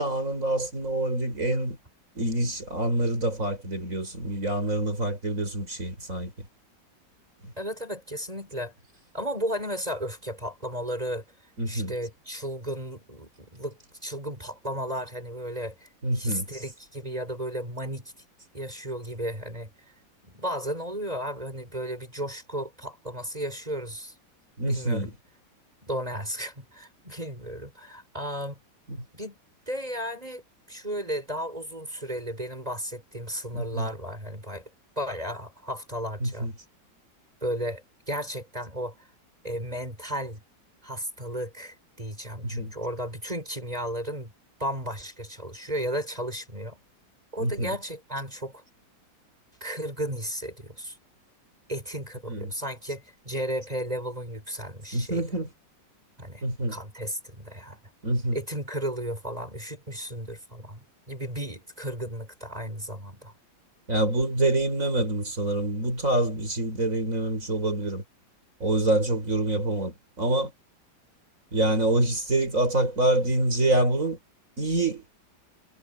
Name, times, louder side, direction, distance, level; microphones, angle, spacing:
voice 1, 0.0-1.8 2.1-6.5 7.4-7.5 11.6-11.9 16.0-16.7 24.6-25.2 28.9-29.0 33.5-33.9 36.2-36.5 42.4-42.7 47.4-47.8 52.3-52.5 54.9-55.5 56.4-56.8 58.0-58.4 63.9-68.0 68.6-70.5 71.5-74.2 74.6-75.0, right 1 dB, 40° right, 6.3 m, -26 dB
voice 2, 7.6-8.7 9.1-11.2 11.6-15.9 16.1-18.1 18.5-19.7 20.2-24.1 24.7-25.1 25.8-28.6 29.1-29.4 29.7-30.4 30.7-34.7 35.0-36.5 37.4-39.1 39.4-40.4 40.8-44.3 44.6-46.8 47.3-48.6 49.6-51.0 51.7-55.2 56.2-56.4 56.7-57.8 58.3-60.8 61.1-63.3, equal, 20° right, 5.7 m, -34 dB
omnidirectional pair, 2.1 m